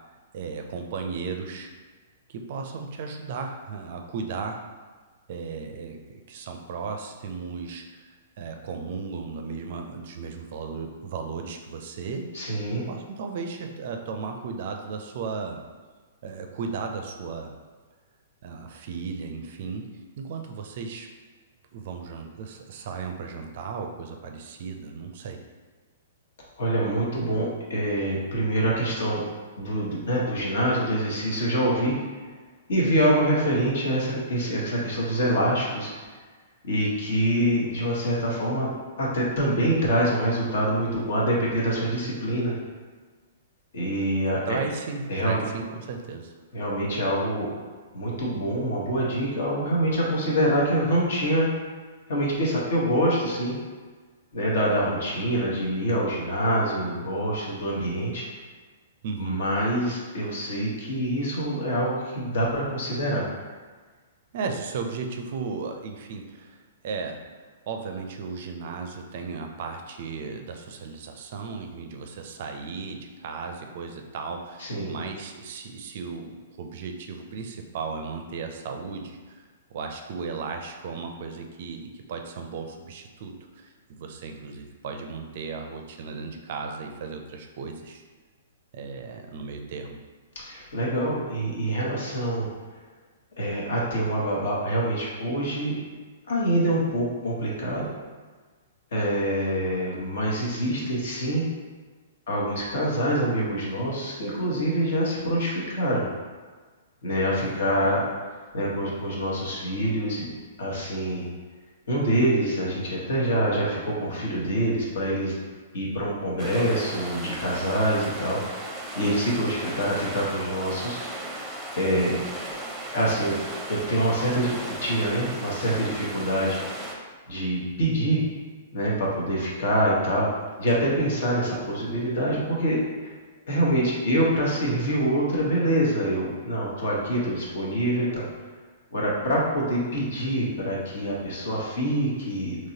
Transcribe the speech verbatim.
é, companheiros que possam te ajudar a cuidar, é, que são próximos, é, comungam da mesma, dos mesmos valo- valores que você, e Sim. possam talvez é, tomar cuidado da sua, é, cuidar da sua é, filha, enfim, enquanto vocês vão jantar, saiam para jantar ou coisa parecida, não sei. Olha, muito bom. Eh, primeiro a questão do do, né, do ginásio, do exercício, eu já ouvi e vi algo referente a essa esse essa questão dos elásticos, e que, de uma certa forma, até também traz um resultado muito bom a depender da sua disciplina. E a é Traz sim, é traz realme sim, com certeza. realmente é algo muito bom, uma boa dica, algo realmente a considerar que eu não tinha realmente pensado. Eu gosto sim, né, da da rotina, de ir ao ginásio, gosto do ambiente, Uhum. mas eu sei que isso é algo que dá para considerar. É, se o seu objetivo, enfim, é, obviamente o ginásio tem a parte da socialização, enfim, de você sair de casa e coisa e tal, Sim, mas se, se o objetivo principal é manter a saúde, eu acho que o elástico é uma coisa que, que pode ser um bom substituto. E você, inclusive, pode manter a rotina dentro de casa e fazer outras coisas, é, no meio termo. legal. E em relação, eh, a ter uma babá, realmente hoje ainda é um pouco complicado, eh, mas existem sim alguns casais amigos nossos que inclusive já se prontificaram, né, a ficar, né, com os com os nossos filhos, assim, um deles a gente até já já ficou com o filho deles para eles ir para um congresso de casais e tal, e eles se prontificaram a ficar com os nossos. Eh, assim, eu tenho uma certa di tinha, né, uma certa dificuldade de pedir, né, para poder ficar e tal, de até pensar nessa possibilidade, porque realmente eu para servir o outro é beleza, eu: "Não, estou aqui, estou disponível e tal". Agora para poder pedir para que a pessoa fique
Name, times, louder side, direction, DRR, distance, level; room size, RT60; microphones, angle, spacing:
voice 1, 0.3-1.7 2.3-4.6 5.3-15.6 16.2-17.5 18.4-19.9 20.2-21.1 21.7-25.4 44.5-46.3 59.0-59.4 64.3-67.2 67.7-88.0 88.7-90.0 107.4-108.0, right 5 dB, 55° right, 4 dB, 0.4 m, -35 dB
voice 2, 12.3-12.8 26.6-29.2 29.6-32.0 32.7-35.9 36.6-38.7 39.0-42.6 43.7-44.6 45.1-45.4 46.5-47.5 47.9-51.5 52.1-53.5 54.3-58.2 59.2-63.3 74.6-75.0 90.3-92.5 93.4-95.8 96.3-97.9 98.9-101.5 102.3-106.1 107.0-108.0 108.5-110.3 110.6-111.3 111.9-115.3 115.7-118.4 118.9-121.5 121.7-122.2 122.5-122.6 122.9-123.4 123.7-126.6 127.3-128.2 128.7-130.3 130.6-133.1 133.5-138.3 138.9-142.6, right 1 dB, 60° left, -4 dB, 1.1 m, -25 dB
sound 1, 116.4-127.0, right 1 dB, 10° right, 0.6 m, -36 dB
3.8 x 3.0 x 2.8 m, 1.4 s
figure-of-eight pair, 115°, 0 cm